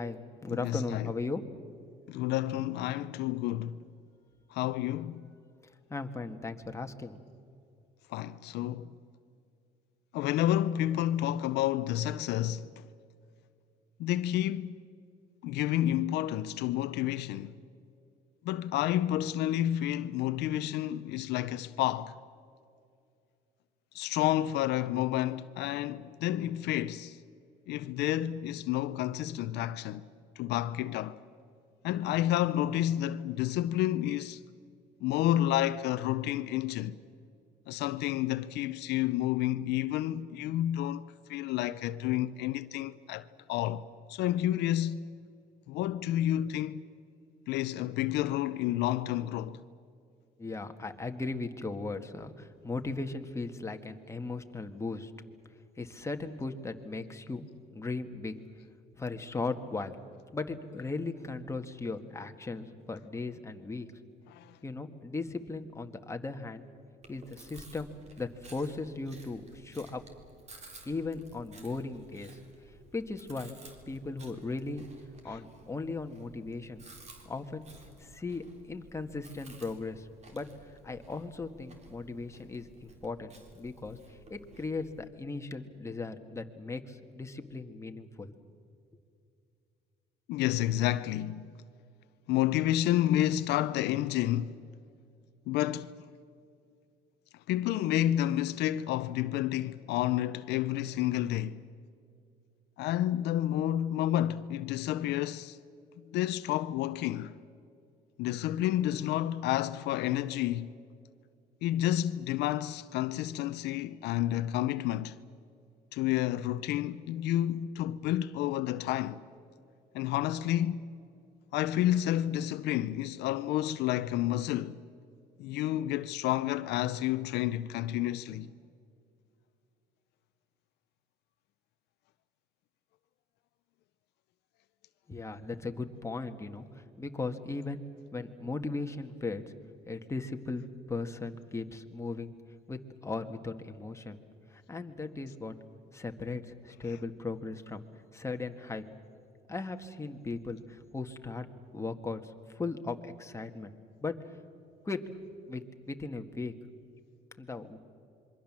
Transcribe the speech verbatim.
Hi, good Yes, afternoon. How hi. are you? Good afternoon. I'm too good. How you? I'm fine. Thanks for asking. Fine. So, whenever people talk about the success, they keep giving importance to motivation. But I personally feel motivation is like a spark, strong for a moment and then it fades if there is no consistent action to back it up. And I have noticed that discipline is more like a routine engine, something that keeps you moving even you don't feel like uh, doing anything at all. So I'm curious, what do you think plays a bigger role in long term growth? Yeah, I agree with your words. uh, motivation feels like an emotional boost, a certain push that makes you dream big for a short while, but it rarely controls your actions for days and weeks. You know, discipline, on the other hand, is the system that forces you to show up even on boring days, which is why people who rely on only on motivation often see inconsistent progress. But I also think motivation is important because it creates the initial desire that makes discipline meaningful. Yes, exactly. Motivation may start the engine, but people make the mistake of depending on it every single day. And the mo- moment it disappears, they stop working. Discipline does not ask for energy, it just demands consistency and a commitment to a routine you to build over the time. And honestly, I feel self discipline is almost like a muscle. You get stronger as you train it continuously. Yeah, that's a good point, you know, because even when motivation fades, a disciplined person keeps moving with or without emotion. And that is what separates stable progress from sudden hype. I have seen people who start workouts full of excitement but quit with, within a week. The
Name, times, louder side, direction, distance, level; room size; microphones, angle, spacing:
voice 1, 0.0-1.4 5.9-7.2 50.4-55.1 55.5-57.5 57.7-58.3 59.0-60.0 60.3-63.9 64.6-66.6 67.1-67.9 68.2-70.0 70.8-72.4 72.9-73.6 73.9-74.9 75.2-76.8 77.2-77.6 78.0-80.5 80.8-88.3 135.1-137.8 138.1-139.4 139.9-142.3 142.7-144.2 144.5-145.5 145.9-147.8 148.1-148.8 149.5-151.5 151.7-153.7 154.0-154.1 154.8-155.0 155.5-156.5 157.4-157.8, left 3 dB, 15° left, 1.7 m, -37 dB
voice 2, 0.6-1.1 2.1-3.8 4.5-5.3 8.1-8.9 10.1-12.7 14.0-14.8 15.4-17.5 18.4-22.1 23.9-27.2 27.7-30.0 30.4-31.2 31.8-34.4 35.0-37.0 37.7-41.0 41.3-43.8 44.1-45.0 45.7-46.8 47.5-49.6 64.3-64.5 90.3-91.5 92.3-94.6 95.5-95.9 97.5-101.6 102.8-105.6 106.1-107.3 108.2-110.7 111.6-115.2 115.9-119.2 119.9-120.9 121.5-124.8 125.4-128.5, left 13 dB, 80° left, 0.7 m, -30 dB
Chewing mastication, 67.0-85.1, right 2 dB, 40° right, 3.6 m, -55 dB
26.5 x 23.0 x 7.4 m
cardioid pair, 110°, 17 cm